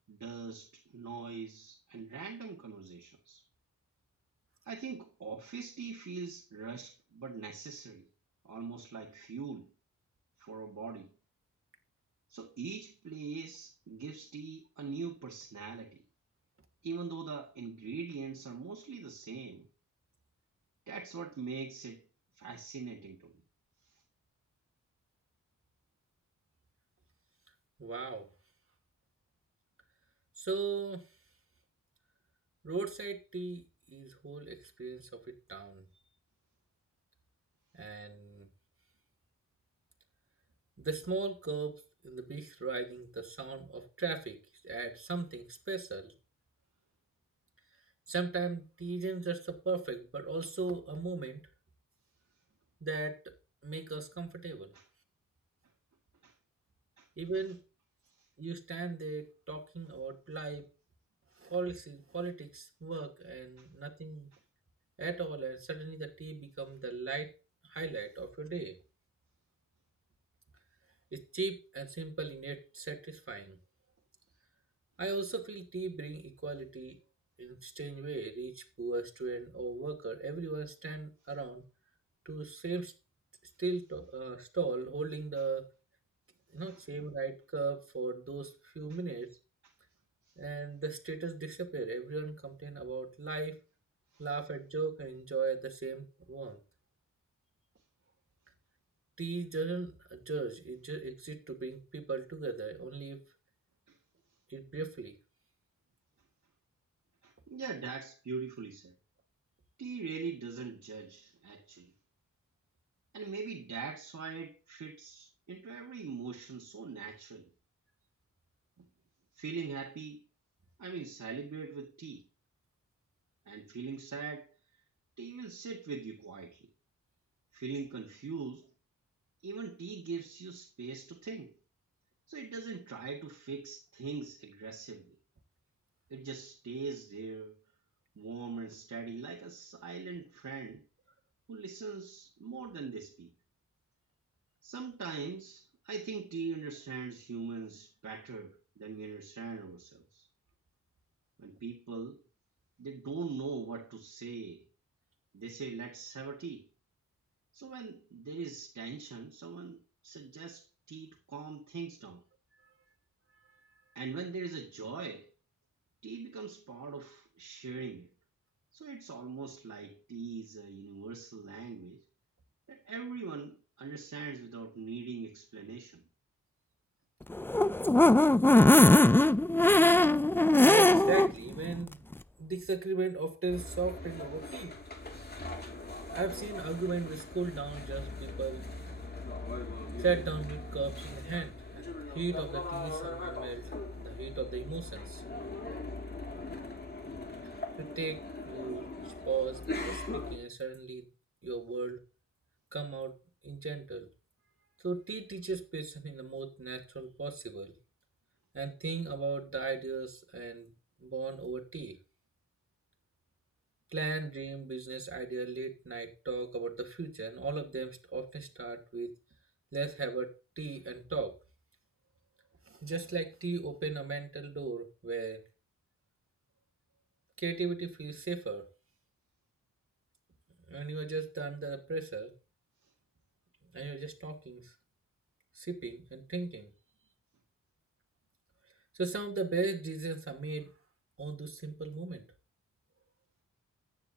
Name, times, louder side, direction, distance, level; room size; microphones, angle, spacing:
voice 1, 0.1-3.4 4.6-8.1 8.4-9.7 10.4-11.1 12.3-16.0 16.8-19.7 20.9-22.1 22.3-23.3 23.9-24.0 54.7-54.8 56.2-56.3 57.0-57.1 58.0-58.3 63.6-63.7 86.7-86.8 88.9-89.0 90.3-90.4 94.1-94.3 103.9-104.0 107.2-108.9 109.8-111.9 113.1-117.5 118.8-118.9 119.3-120.3 120.8-122.2 123.5-124.5 125.2-126.7 127.5-128.7 129.4-131.5 132.3-135.2 136.1-137.6 138.2-140.9 141.5-143.3 144.6-150.3 151.4-152.2 152.8-154.6 155.3-156.7 157.5-162.2 163.9-165.3 166.0-168.1 168.7-172.0 172.7-176.0, right 5 dB, 60° right, 2.2 m, -42 dB
voice 2, 27.8-28.3 30.4-31.0 32.6-33.6 33.9-35.2 35.5-35.9 37.7-38.5 40.8-41.7 42.0-44.4 44.6-46.1 48.1-51.4 52.8-53.2 53.6-54.7 57.2-57.6 58.4-60.7 61.4-64.3 65.0-67.3 67.6-68.7 71.1-73.6 75.0-77.0 77.4-81.7 82.2-82.9 83.6-85.7 86.5-89.3 90.4-93.6 94.2-96.6 99.2-103.2 104.5-105.1 180.6-182.0 182.4-184.7 186.1-188.6 190.0-195.2 195.6-195.7 197.4-197.5 197.8-198.2 198.4-201.0 201.4-202.0 202.7-203.2 203.4-204.1 204.8-207.8 208.5-210.7 211.0-212.0 213.9-219.1 219.7-220.3 220.6-221.3 222.7-225.4 227.4-228.6 230.7-232.3 233.7-234.7 235.5-236.7 238.9-240.7 241.2-242.3, right 4 dB, 45° right, 2.8 m, -37 dB
sound 1, 177.3-181.3 181.7-181.8 182.1-182.2, left 1 dB, 5° left, 0.4 m, -21 dB
sound 2, 183.5-200.4, left 2 dB, 30° left, 2.7 m, -41 dB
14.5 x 9.9 x 2.9 m
cardioid pair, 55°, 31 cm